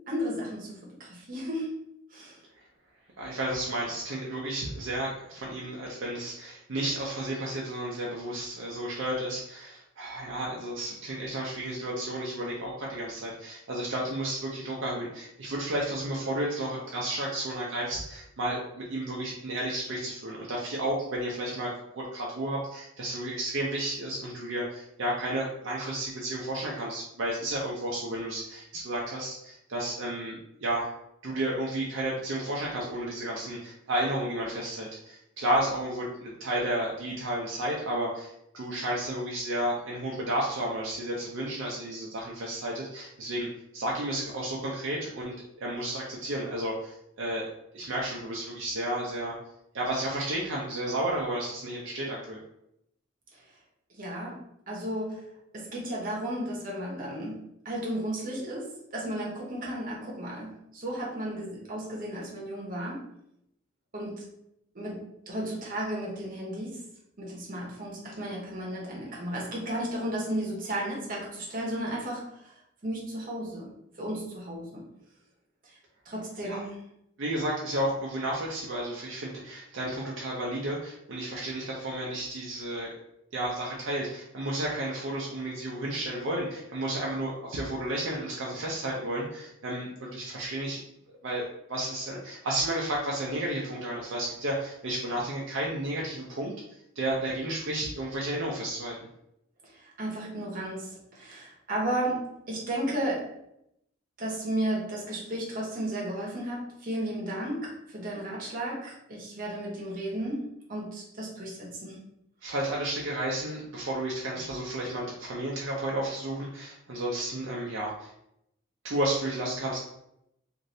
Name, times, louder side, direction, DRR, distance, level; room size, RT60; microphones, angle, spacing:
voice 1, 0.1-1.8 2.1-2.4 53.9-55.3 55.5-63.0 63.9-64.3 64.7-66.8 67.2-72.5 72.8-73.7 74.0-74.8 76.0-76.7 99.6-103.3 104.2-112.0, right 1 dB, 40° right, -4 dB, 0.9 m, -34 dB
voice 2, 3.2-30.9 31.2-43.5 43.7-49.3 49.7-52.4 76.5-76.6 77.2-82.9 83.3-90.8 91.2-99.0 112.4-118.1 118.8-119.8, right 1 dB, 65° right, -3 dB, 0.5 m, -32 dB
3.0 x 2.6 x 2.6 m, 0.78 s
head